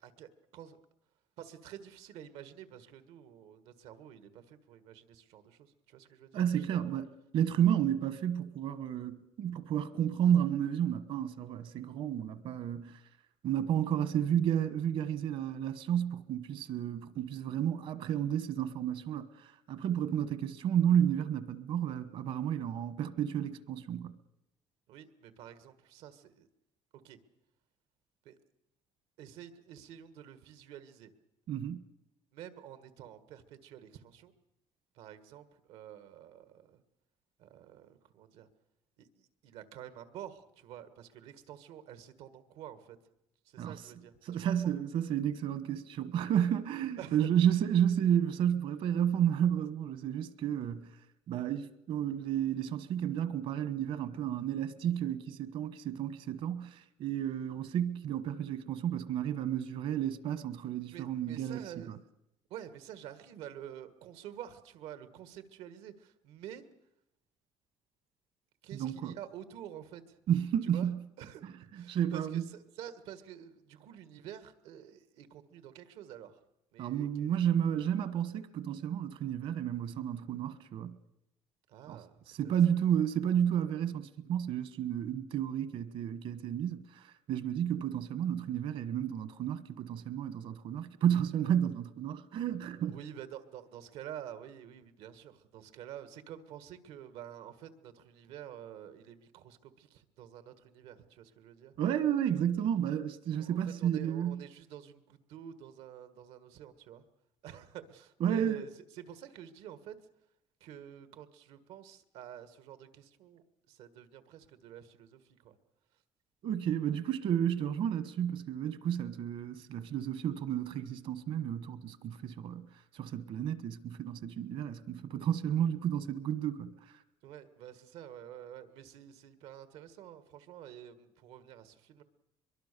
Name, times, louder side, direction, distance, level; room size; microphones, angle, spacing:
voice 1, 0.0-0.8 1.4-7.0 24.9-26.5 26.9-27.2 28.2-28.4 29.2-31.1 32.3-34.3 34.9-36.8 37.4-38.5 39.0-43.0 43.4-44.7 47.0-47.5 60.9-62.0 62.5-66.6 68.6-70.2 70.7-76.4 76.7-77.4 81.7-82.6 92.9-101.8 103.3-107.1 107.4-110.0 110.6-113.4 113.7-115.6 115.9-116.0 127.2-132.0, right 10 dB, 85° right, 1.8 m, -49 dB
voice 2, 6.3-7.1 7.3-13.0 13.4-24.1 31.5-31.8 43.6-43.7 44.3-50.9 51.3-62.0 68.7-69.1 70.3-71.0 71.9-72.4 76.8-81.0 81.9-82.0 82.4-93.0 101.8-104.4 108.2-108.6 116.4-122.7 122.9-126.7, right 9 dB, 65° right, 1.3 m, -31 dB
23.0 x 22.5 x 6.8 m
cardioid pair, 140°, 10 cm